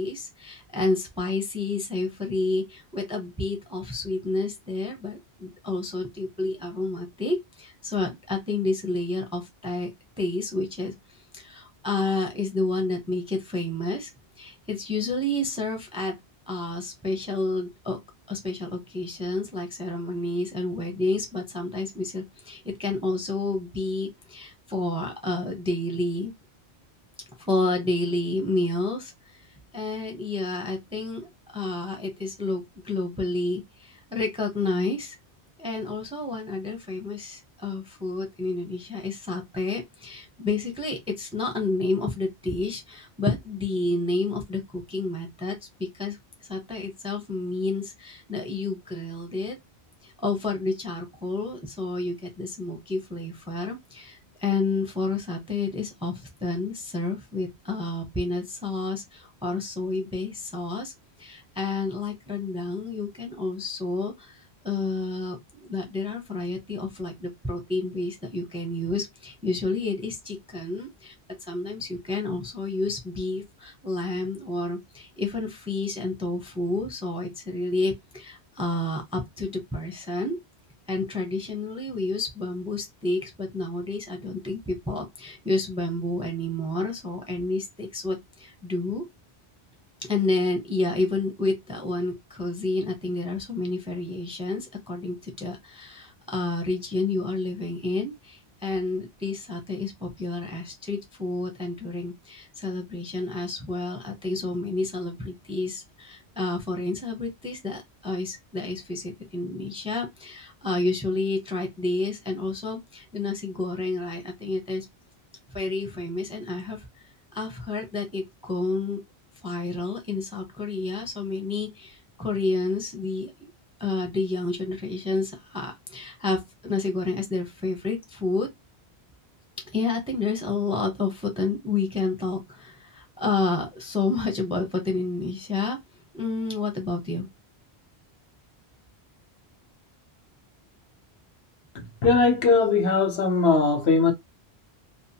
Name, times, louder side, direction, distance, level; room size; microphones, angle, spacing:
voice 1, 0.0-9.9 10.2-14.1 14.4-16.2 16.5-18.0 18.3-26.3 27.5-29.1 29.7-35.2 35.6-46.2 46.5-49.6 50.0-60.9 61.2-80.4 80.9-89.0 90.0-114.9 115.5-116.9 117.3-119.0 119.4-123.5 123.8-128.5 129.7-135.8 136.1-137.3, left 3 dB, 5° right, 0.5 m, -30 dB
voice 2, 141.7-144.1, left 4 dB, 75° left, 1.0 m, -20 dB
2.5 x 2.4 x 2.7 m
omnidirectional pair, 1.1 m